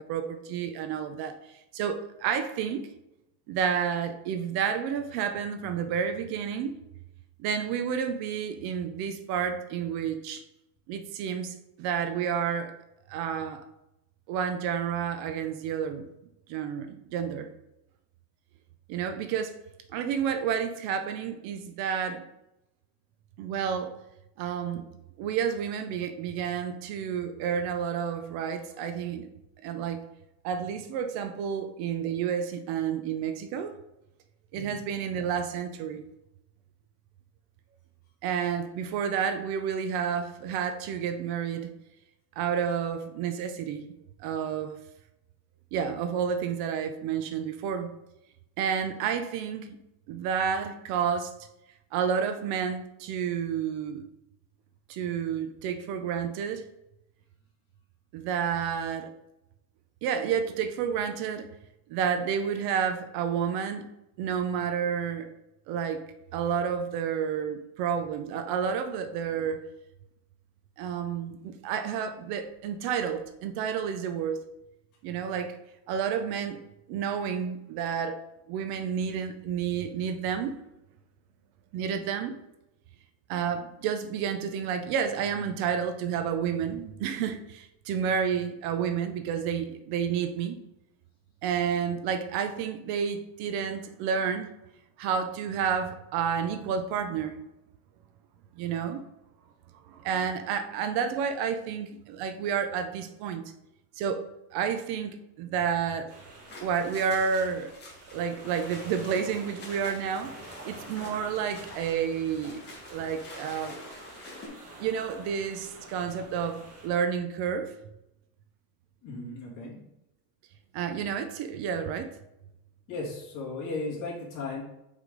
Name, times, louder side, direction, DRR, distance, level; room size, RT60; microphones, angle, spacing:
voice 1, 0.0-1.4 1.7-2.8 3.5-6.7 7.4-10.4 10.9-12.7 13.1-13.6 14.3-16.0 16.5-17.5 18.9-19.5 19.9-22.3 23.4-24.0 24.4-24.8 25.2-29.3 29.6-30.0 30.4-33.7 34.5-36.0 38.2-41.7 42.4-43.9 44.2-44.8 45.7-47.9 48.6-49.7 50.1-51.3 51.9-54.1 54.9-56.7 58.1-59.1 60.0-61.5 61.9-63.8 64.2-65.3 65.7-66.0 66.3-69.6 70.8-74.4 75.0-75.6 75.9-76.6 76.9-78.2 78.5-80.5 81.7-82.4 83.3-90.6 91.4-94.5 95.0-97.4 98.6-99.0 99.8-103.4 104.0-104.3 104.5-106.1 106.6-107.7 108.1-112.6 112.9-113.8 114.8-117.7 120.7-122.1, right 7 dB, 55° right, 8 dB, 0.7 m, -30 dB
voice 2, 34.5-34.9 119.0-119.9 122.9-124.6, left 3 dB, 40° left, -4 dB, 2.3 m, -36 dB
sound 1, 106.1-116.9, right 2 dB, 30° right, 2.0 m, -49 dB
sound 2, 106.5-114.5, left 2 dB, 20° left, 1.7 m, -46 dB
5.0 x 4.9 x 3.9 m, 0.88 s
cardioid pair, 145°, 45 cm